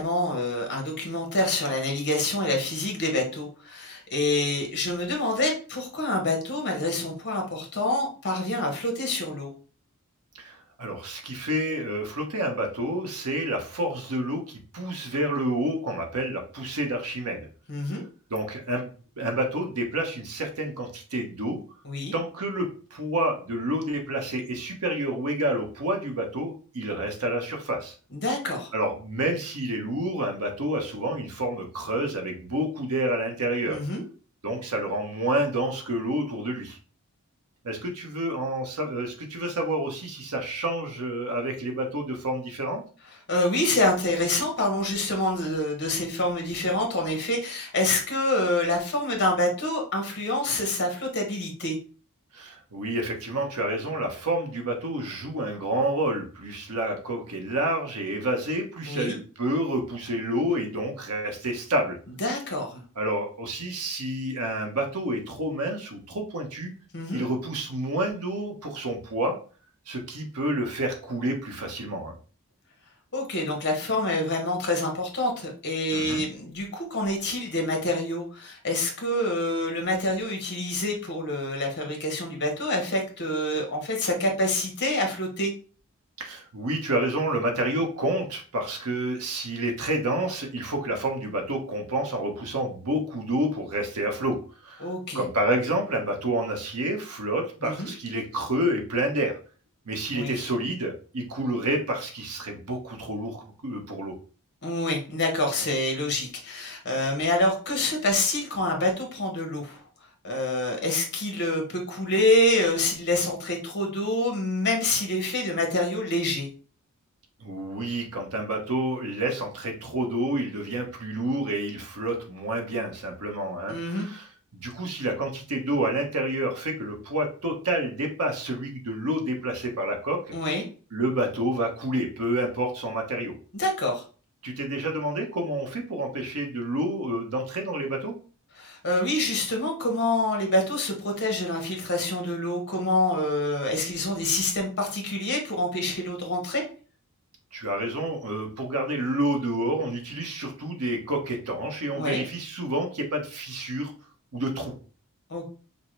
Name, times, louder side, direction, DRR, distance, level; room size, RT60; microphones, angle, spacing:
voice 1, 0.0-9.5 17.7-18.0 21.8-22.2 28.1-28.7 33.7-34.0 43.3-51.8 58.9-59.2 62.2-62.8 66.9-67.3 73.1-85.5 94.8-95.2 97.6-97.9 100.1-100.5 104.6-109.8 110.2-116.5 123.7-124.1 130.3-130.6 133.5-134.0 138.6-146.6 151.9-152.2 155.3-155.5, left 1 dB, 50° left, 3 dB, 1.1 m, -26 dB
voice 2, 10.4-17.5 18.3-18.9 19.2-21.6 22.1-27.9 28.7-33.8 34.4-36.8 37.6-42.8 52.3-62.0 63.0-66.7 67.1-69.4 69.9-72.1 75.9-76.3 86.2-94.9 95.1-99.4 99.8-104.1 117.4-124.3 124.5-130.2 130.9-133.3 134.4-138.1 147.5-153.9 154.3-154.7, right 1 dB, 85° right, 3 dB, 1.0 m, -29 dB
5.4 x 2.2 x 3.2 m, 0.38 s
head